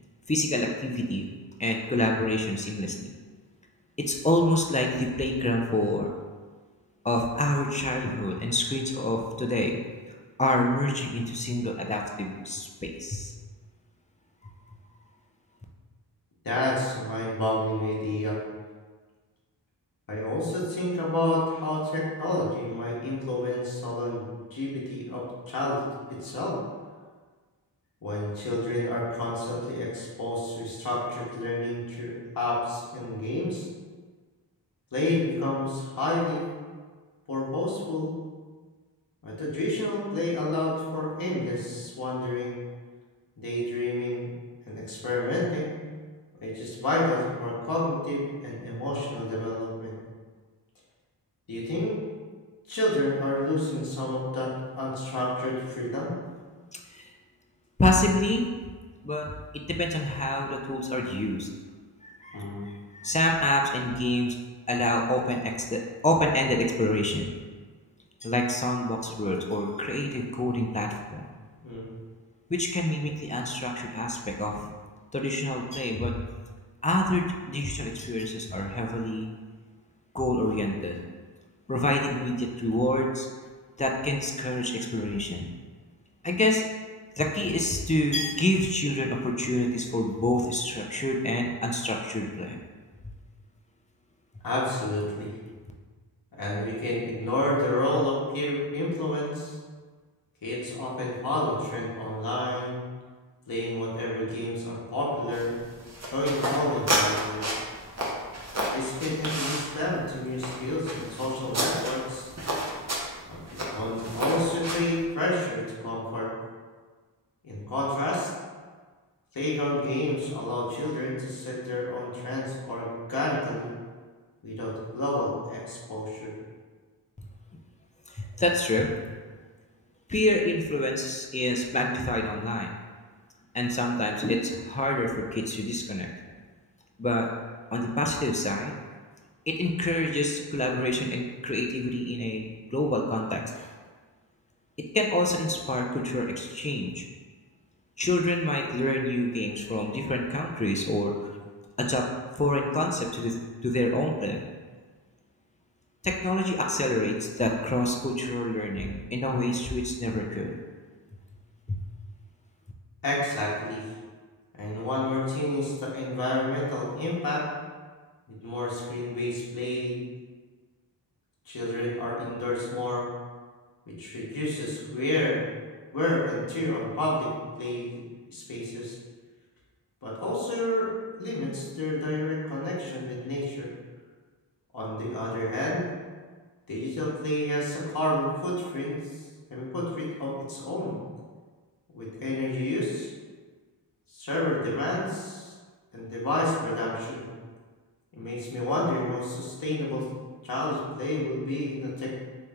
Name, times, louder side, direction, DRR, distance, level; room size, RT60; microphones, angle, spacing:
voice 1, 0.3-1.3 1.6-3.1 4.0-6.1 7.0-9.8 10.4-13.3 56.9-57.1 57.8-58.4 59.0-61.5 62.0-64.4 64.7-67.3 68.2-71.3 72.5-74.7 75.1-76.2 76.8-79.3 80.1-81.0 81.7-83.3 83.8-85.5 86.2-86.6 87.2-92.6 128.1-128.9 130.1-132.7 133.5-136.1 137.0-137.3 137.7-138.7 139.5-143.7 144.9-147.1 148.0-151.3 151.8-152.0 152.4-153.4 153.6-154.5 156.0-160.6 161.7-161.8, left 1 dB, 15° left, 1 dB, 0.4 m, -27 dB
voice 2, 16.4-18.4 20.1-24.2 24.5-26.6 28.0-33.7 34.9-36.4 37.3-38.1 39.2-42.6 43.4-44.3 44.7-45.8 46.4-50.0 51.5-52.0 52.7-56.2 62.3-62.6 71.6-71.9 94.4-95.3 96.4-99.6 100.4-102.8 103.5-105.6 106.0-107.6 108.7-112.3 113.3-113.4 113.7-116.3 117.4-118.3 119.3-123.7 124.4-126.3 163.0-163.9 164.6-167.4 168.3-170.0 171.5-173.1 173.9-175.4 175.9-177.3 177.6-178.0 178.3-179.0 180.0-180.9 181.1-183.7 184.7-185.9 186.7-189.0 189.5-191.0 191.9-193.1 194.1-195.5 195.9-197.3 198.1-200.0 200.4-202.1, left 1 dB, 50° left, -5 dB, 1.0 m, -29 dB
sound 1, 105.3-115.0, equal, 35° right, 0.8 m, -31 dB
3.1 x 2.8 x 3.5 m, 1.4 s
wide cardioid pair, 50°, 45 cm